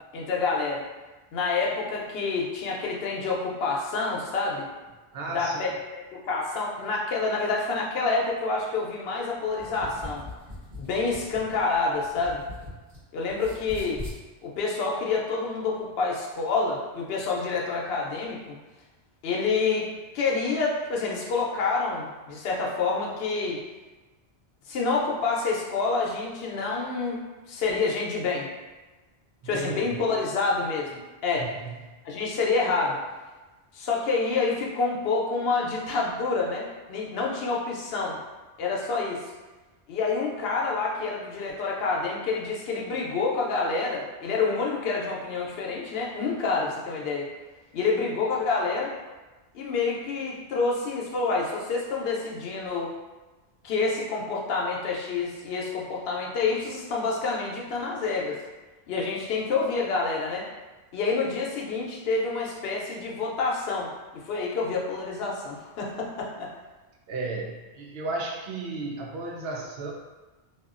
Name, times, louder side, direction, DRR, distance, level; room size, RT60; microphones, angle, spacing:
voice 1, 0.1-0.9 1.3-4.7 5.3-10.2 10.8-12.4 13.1-14.0 14.4-18.6 19.2-19.9 20.1-23.6 24.7-27.2 27.5-28.5 29.4-31.5 32.0-33.0 33.7-38.2 38.6-39.3 39.9-47.3 47.7-48.9 49.5-52.9 53.6-58.4 58.9-60.5 60.9-66.5, left 4 dB, 75° left, -2 dB, 0.8 m, -28 dB
voice 2, 5.1-5.5 29.5-30.0 31.4-31.7 67.1-69.9, right 3 dB, 75° right, -1 dB, 0.8 m, -34 dB
sound 1, 9.5-13.0 13.3-14.2, left 1 dB, 35° right, 1.4 m, -41 dB
2.8 x 2.2 x 2.4 m, 1.2 s
omnidirectional pair, 1.1 m